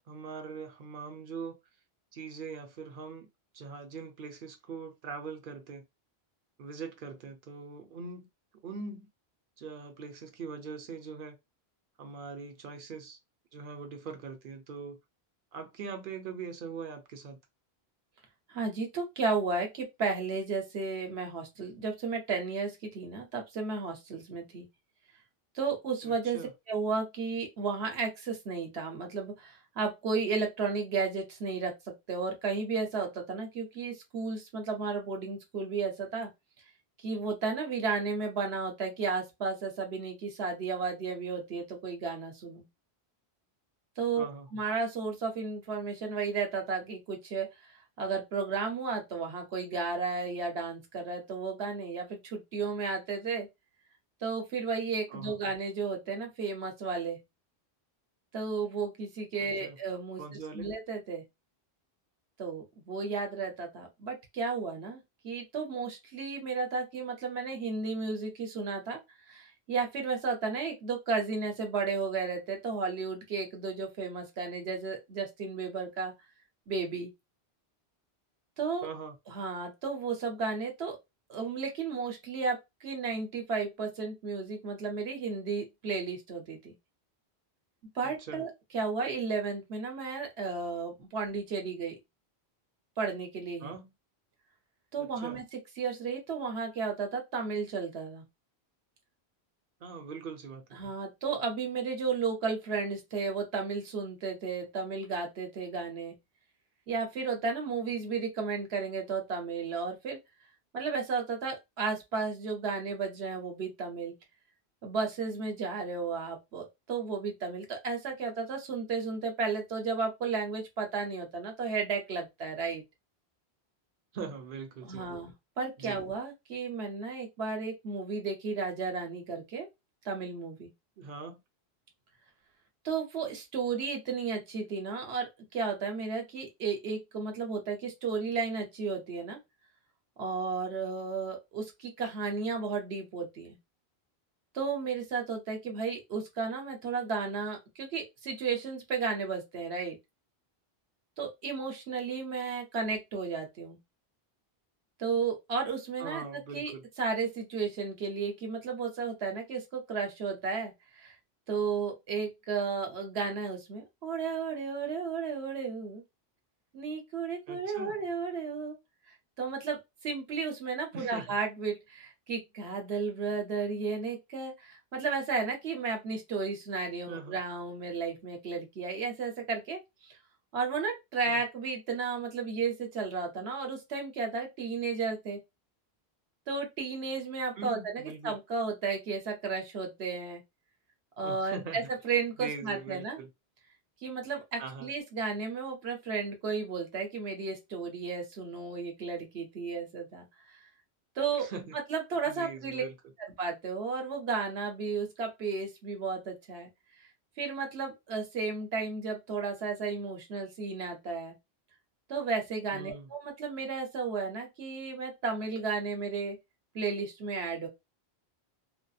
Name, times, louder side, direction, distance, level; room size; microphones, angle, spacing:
voice 1, 0.1-1.6 2.1-3.3 3.5-5.8 6.6-8.3 8.6-9.1 9.6-11.4 12.0-13.2 13.5-15.0 15.5-17.4 26.0-26.5 44.2-44.5 55.1-55.4 59.4-59.8 60.2-60.7 78.8-79.2 88.0-88.4 93.6-93.9 95.0-95.4 99.8-100.6 124.1-125.2 125.8-126.0 131.0-131.4 156.0-156.8 167.5-168.0 170.9-171.4 177.1-177.4 181.3-181.4 187.6-188.4 191.2-191.8 192.4-193.3 194.6-194.9 201.4-201.8 202.3-202.9 212.7-213.1, right 5 dB, 60° right, 0.7 m, -42 dB
voice 2, 18.5-24.7 25.5-26.4 26.7-31.7 32.1-36.3 37.0-42.6 44.0-44.2 44.5-53.5 54.2-57.2 58.3-60.2 60.5-61.2 62.4-69.0 69.3-76.1 76.7-77.1 78.6-78.9 79.3-81.0 81.3-86.7 87.9-92.0 93.0-93.7 94.9-95.4 95.8-98.2 100.7-106.1 106.9-110.2 110.7-114.1 114.8-122.8 124.8-129.7 130.0-130.7 132.8-139.4 140.2-143.6 144.5-150.0 151.2-153.8 155.0-156.2 156.5-161.1 161.5-166.0 166.7-168.8 169.1-169.8 170.0-180.2 180.5-185.4 186.5-190.4 191.2-193.2 194.0-200.6 201.2-201.5 201.9-202.8 203.4-206.7 207.4-211.3 212.1-216.4 216.7-217.7, right 5 dB, 80° right, 1.0 m, -33 dB
2.7 x 2.2 x 2.3 m
omnidirectional pair, 1.1 m